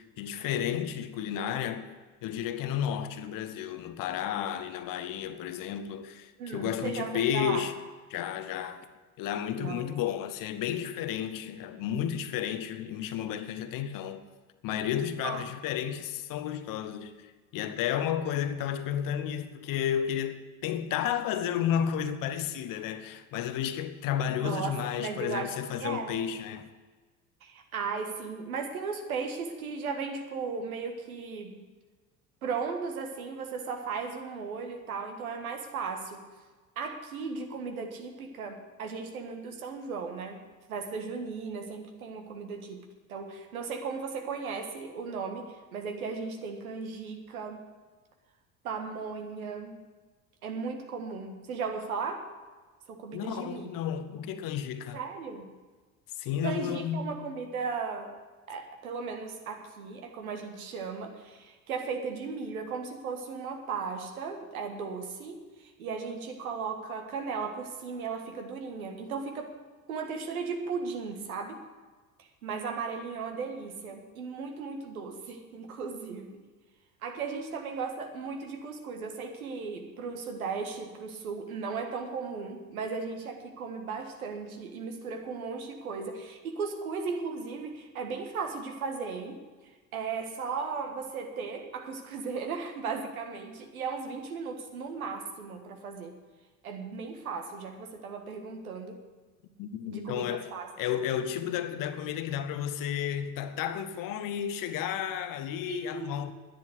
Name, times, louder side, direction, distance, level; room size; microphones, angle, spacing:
voice 1, 0.0-1.9 2.2-7.7 8.1-8.8 9.2-14.3 14.6-26.6 53.1-55.0 56.2-57.2 99.6-100.5 100.8-106.3, left 9 dB, 50° left, 1.1 m, -32 dB
voice 2, 6.4-7.6 9.6-9.9 15.2-15.4 24.3-26.2 27.4-31.6 32.4-36.2 36.8-40.4 40.7-42.8 43.1-47.7 48.6-49.8 50.4-52.3 52.9-53.7 54.9-55.5 56.4-58.1 58.5-69.5 69.9-71.6 72.2-76.4 77.0-96.1 96.6-99.0 99.9-100.7 105.7-106.2, right 5 dB, 75° right, 1.7 m, -36 dB
10.5 x 10.5 x 8.0 m
figure-of-eight pair, 60°, 43 cm